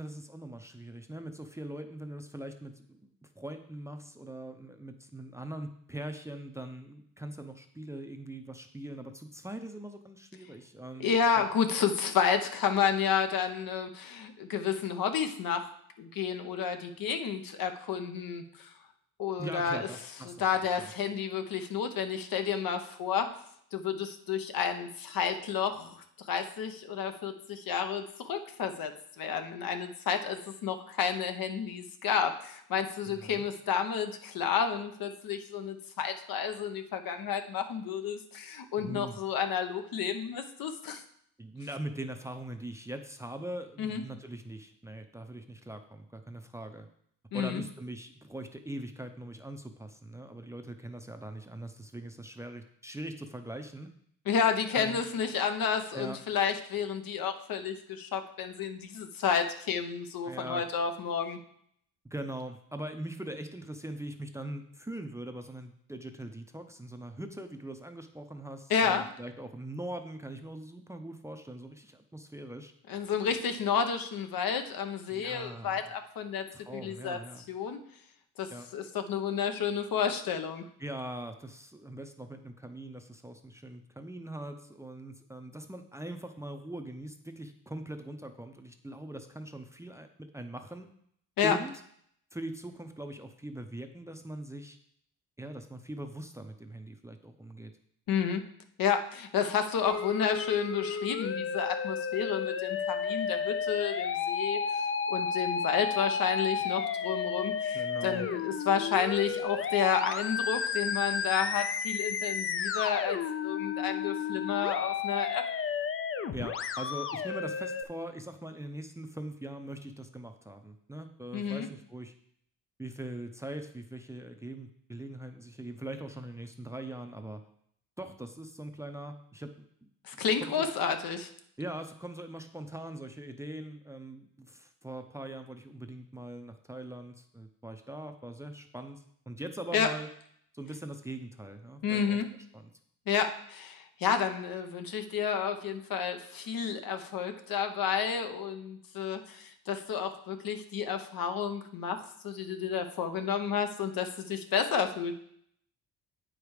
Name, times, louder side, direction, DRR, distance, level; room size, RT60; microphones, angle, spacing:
voice 1, 0.0-11.5 19.4-20.5 20.8-20.9 33.1-33.5 38.8-39.2 41.4-46.9 47.3-53.9 54.7-55.0 55.9-56.2 60.2-60.7 62.0-72.7 75.1-75.9 76.5-77.4 78.5-78.7 80.8-90.9 91.4-91.8 92.3-94.8 95.4-97.7 107.7-108.3 116.3-122.1 122.8-127.4 128.0-130.7 131.6-140.1 140.5-142.2 142.5-142.7, right 1 dB, 10° right, 6 dB, 0.6 m, -42 dB
voice 2, 11.0-15.7 16.0-18.7 19.2-19.8 20.3-23.3 23.7-41.0 43.8-44.0 47.3-47.6 54.3-61.4 68.7-69.1 72.9-76.4 76.7-77.2 77.5-77.8 78.4-80.6 91.4-91.6 98.1-98.5 98.8-104.6 105.1-115.4 121.3-121.7 130.0-131.3 139.7-139.9 141.8-142.3 143.1-155.1, left 7 dB, 70° left, 7 dB, 0.9 m, -31 dB
Musical instrument, 99.9-117.8, left 6 dB, 35° left, 0.5 m, -32 dB
8.5 x 5.1 x 4.8 m, 0.69 s
cardioid pair, 120°, 36 cm